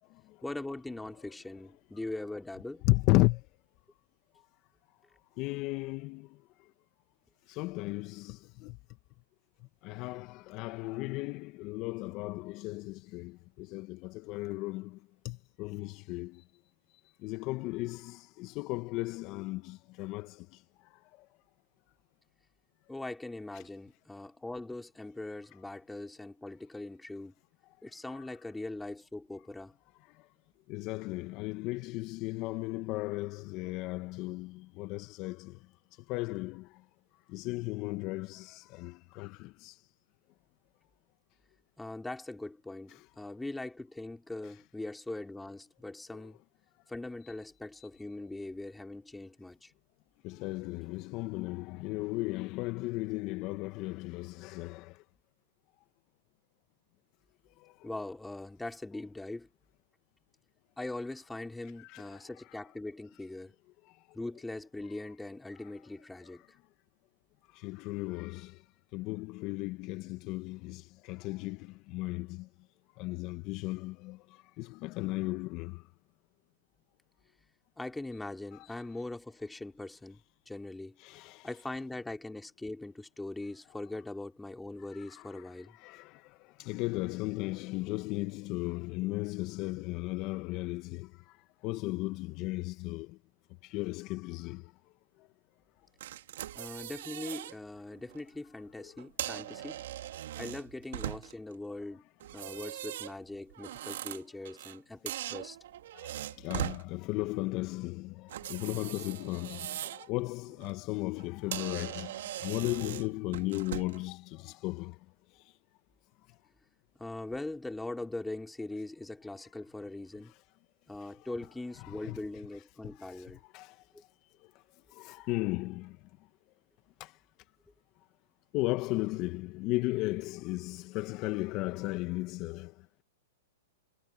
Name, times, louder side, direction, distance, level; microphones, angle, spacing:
voice 1, 0.4-2.8 22.9-27.3 27.8-29.7 41.8-46.4 46.9-49.7 50.3-50.4 57.8-59.5 60.8-63.5 64.1-66.4 77.8-80.2 80.4-81.0 81.4-85.7 96.5-99.8 100.4-102.0 102.3-105.6 117.0-120.3 120.9-123.4 123.9-124.0, left 2 dB, 5° left, 3.4 m, -41 dB
voice 2, 2.8-3.4 5.4-6.3 7.5-8.8 9.8-15.0 15.2-16.4 17.2-20.6 20.9-21.0 28.1-28.3 30.7-35.6 36.1-36.7 37.3-39.8 42.9-43.0 50.2-55.0 57.6-57.9 61.8-62.3 65.6-65.7 66.2-66.4 67.5-68.6 68.9-72.5 73.0-74.2 74.6-75.8 78.5-78.7 81.0-81.5 84.9-91.1 91.6-93.2 93.6-94.7 98.8-98.9 105.9-115.0 121.0-121.2 121.8-122.2 123.0-123.8 124.9-126.0 127.0-127.1 128.5-132.7, left 21 dB, 40° left, 1.8 m, -35 dB
Door Creak, 96.0-97.5 98.0-98.2 99.0-101.5 102.2-104.8 105.1-106.8 108.3-110.1 110.5-110.7 111.2-111.3 111.5-114.0, right 13 dB, 65° right, 2.5 m, -40 dB
hypercardioid pair, 120°, 0 cm